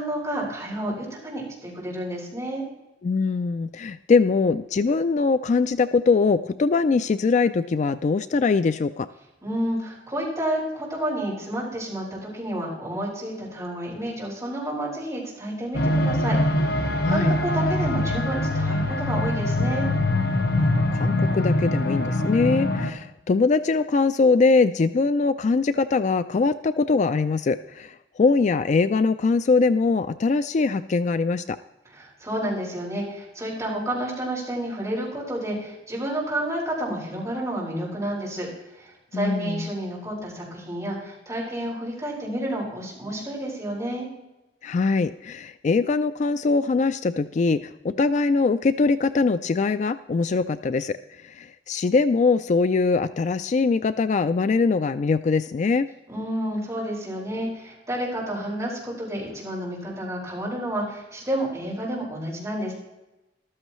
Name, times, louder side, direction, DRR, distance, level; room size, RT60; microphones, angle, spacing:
voice 1, 0.0-2.6 9.4-16.4 16.7-19.9 31.9-38.5 38.8-44.1 56.1-62.7, right 1 dB, 20° right, -6 dB, 5.3 m, -30 dB
voice 2, 3.0-9.1 17.0-17.3 20.6-31.6 39.1-39.7 44.6-55.9, left 4 dB, 40° left, 13 dB, 0.3 m, -22 dB
sound 1, 15.7-22.9, left 1 dB, 60° left, 1.1 m, -23 dB
14.5 x 12.5 x 3.1 m, 0.95 s
head